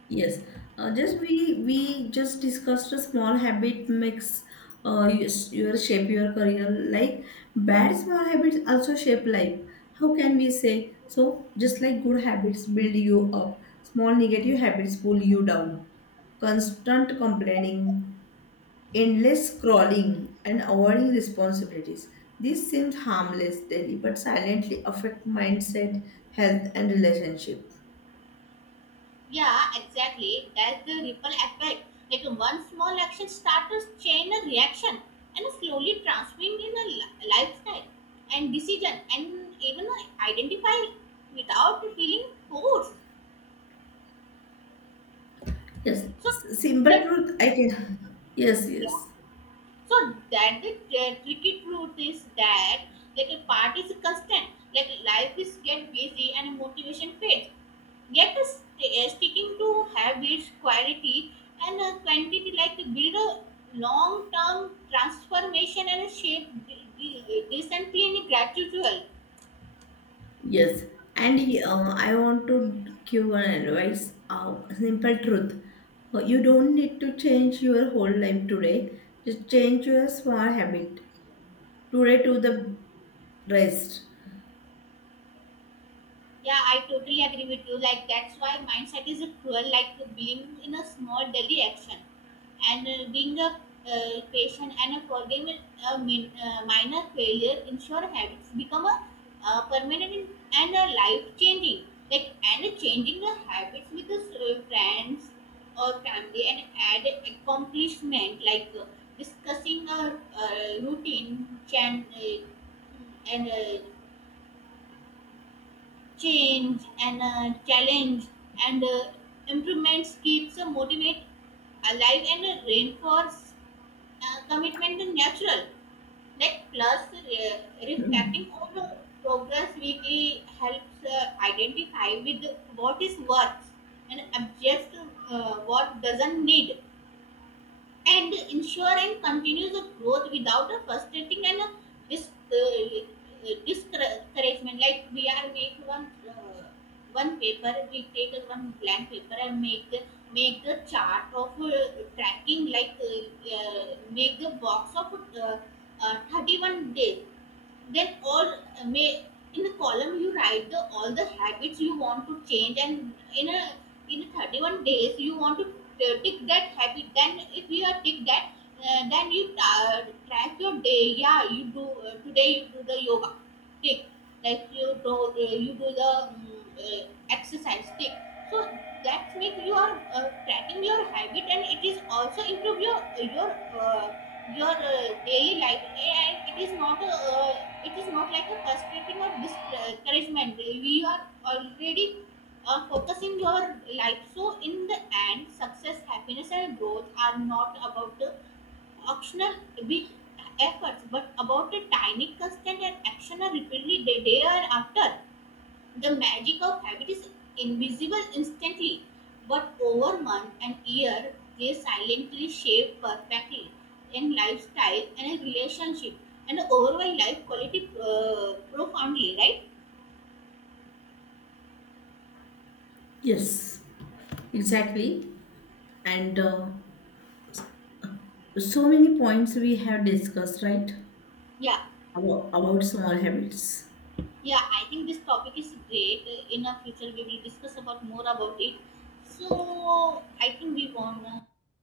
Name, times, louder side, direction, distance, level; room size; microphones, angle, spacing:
voice 1, 0.1-9.7 10.0-13.6 13.9-15.8 16.4-18.2 18.9-22.1 22.4-27.6 45.8-46.1 46.4-49.0 70.4-75.7 76.1-79.0 79.3-81.0 81.9-82.8 83.5-84.0 84.3-84.4 128.0-128.4 223.2-223.8 224.3-225.3 226.0-226.9 227.5-227.7 228.0-228.3 228.6-231.1 232.1-233.8, left 3 dB, 70° left, 0.8 m, -24 dB
voice 2, 29.3-31.8 32.1-35.0 35.4-37.8 38.3-40.9 41.5-42.9 46.2-46.3 46.8-47.0 48.8-49.0 49.9-52.8 53.2-54.5 54.7-57.4 58.1-58.5 58.8-61.2 61.6-63.4 63.7-66.4 67.0-69.0 86.4-91.7 92.6-93.5 93.9-95.6 95.8-99.0 99.4-100.3 100.5-101.8 102.1-105.2 105.8-108.8 109.5-111.5 111.7-112.4 113.3-113.8 116.2-118.2 118.6-119.1 119.5-121.1 121.8-123.3 124.2-125.6 126.4-128.9 129.2-133.5 134.1-136.7 138.1-141.7 142.1-142.2 142.5-143.0 143.4-146.1 146.4-146.5 147.1-150.0 150.3-155.1 155.3-155.6 156.0-157.2 157.9-159.2 159.5-163.7 164.1-165.7 166.0-168.5 168.8-173.3 173.8-174.0 174.4-178.1 178.5-178.7 179.0-184.1 184.5-187.6 188.0-192.1 192.7-198.3 199.0-200.0 200.6-205.2 206.0-207.0 207.6-209.0 209.5-211.3 211.6-213.6 214.1-216.1 216.5-219.6 231.6-231.8 234.4-235.4 235.9-236.7 237.0-237.4 237.8-238.7 239.4-241.4, right 4 dB, 35° right, 1.1 m, -27 dB
sound 1, 177.9-189.9, right 1 dB, 15° right, 4.3 m, -41 dB
10.5 x 8.4 x 2.6 m
head